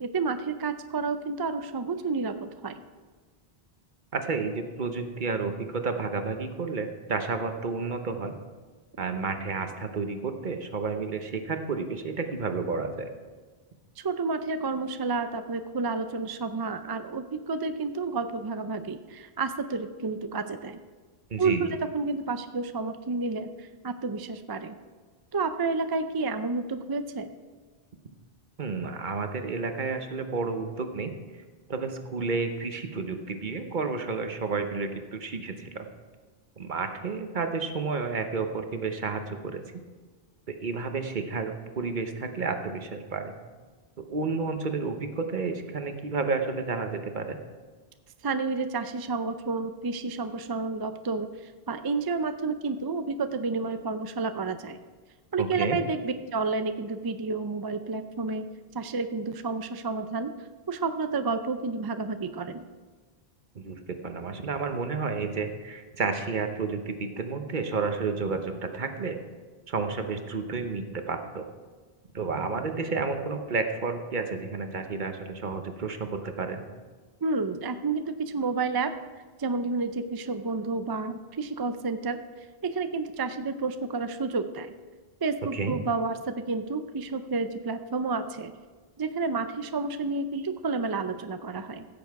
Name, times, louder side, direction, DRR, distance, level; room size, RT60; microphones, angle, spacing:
voice 1, 0.0-2.8 14.0-20.8 21.4-24.8 25.3-27.3 48.2-54.8 55.3-58.4 58.7-60.3 60.7-62.6 77.2-78.9 79.4-82.2 82.6-84.7 85.2-88.5 89.0-91.8, right 4 dB, 35° right, 9 dB, 0.4 m, -30 dB
voice 2, 4.1-8.3 9.0-13.1 21.3-21.6 28.6-31.1 31.7-35.9 36.6-39.6 40.5-43.3 44.0-47.4 55.4-55.8 63.5-69.2 69.7-71.4 72.1-76.6 85.5-85.8, right 4 dB, 50° right, 6 dB, 1.0 m, -31 dB
15.5 x 7.1 x 4.7 m, 1.4 s
omnidirectional pair, 1.0 m